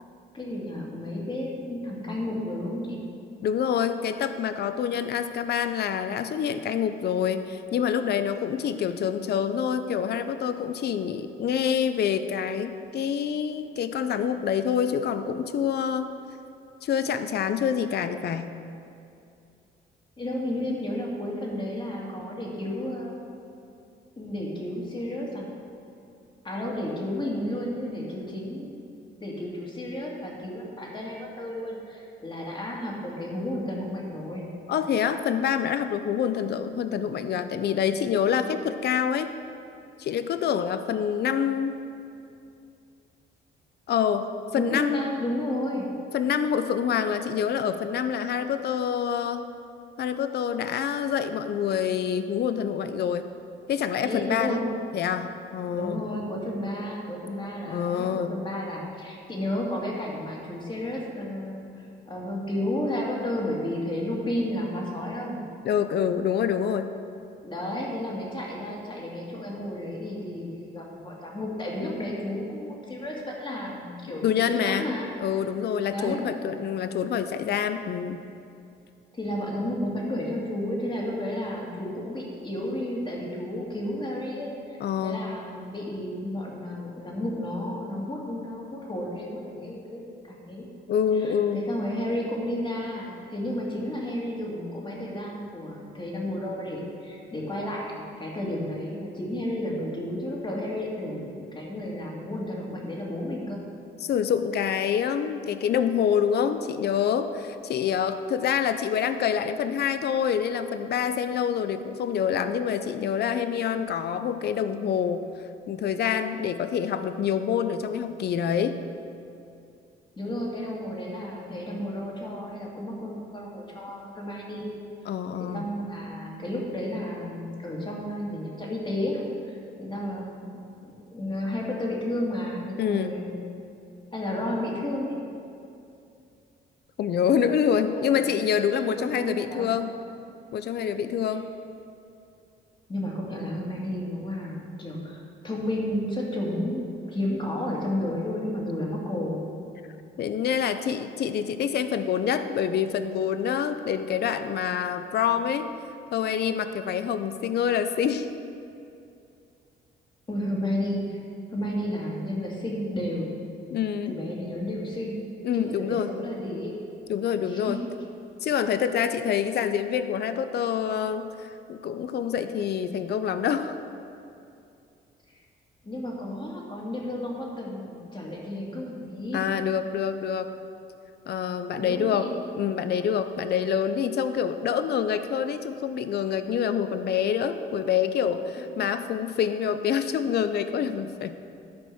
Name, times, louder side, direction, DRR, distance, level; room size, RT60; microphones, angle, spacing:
voice 1, 0.3-3.0 20.2-23.2 24.2-25.5 26.4-28.7 29.2-34.5 44.5-45.9 54.0-54.6 55.7-61.6 62.1-65.4 67.4-75.1 75.9-76.2 79.1-90.6 91.2-97.9 98.2-103.6 120.2-124.8 125.4-130.4 130.8-133.4 134.1-135.1 137.9-138.6 139.0-139.7 142.9-149.4 160.3-161.2 161.5-163.3 164.1-165.2 165.5-166.8 167.4-167.8 175.3-175.4 175.8-179.4 181.8-182.4 188.6-189.1, left 1 dB, 25° left, -2 dB, 2.3 m, -32 dB
voice 2, 3.4-16.1 16.8-18.5 34.7-39.3 40.0-41.8 43.9-45.0 46.1-49.5 50.0-53.3 53.7-54.7 54.9-56.0 57.7-58.4 65.6-66.9 74.2-78.2 84.8-85.2 90.9-91.7 104.0-115.3 115.7-118.8 125.1-125.7 132.8-133.2 137.0-139.9 140.5-141.5 148.0-148.2 150.2-155.7 156.1-158.3 163.7-164.1 165.4-166.1 167.1-167.8 168.4-173.8 179.3-180.5 181.3-191.4, left 8 dB, 55° left, 10 dB, 0.5 m, -26 dB
13.0 x 4.3 x 6.3 m, 2.5 s
cardioid pair, 90°, 20 cm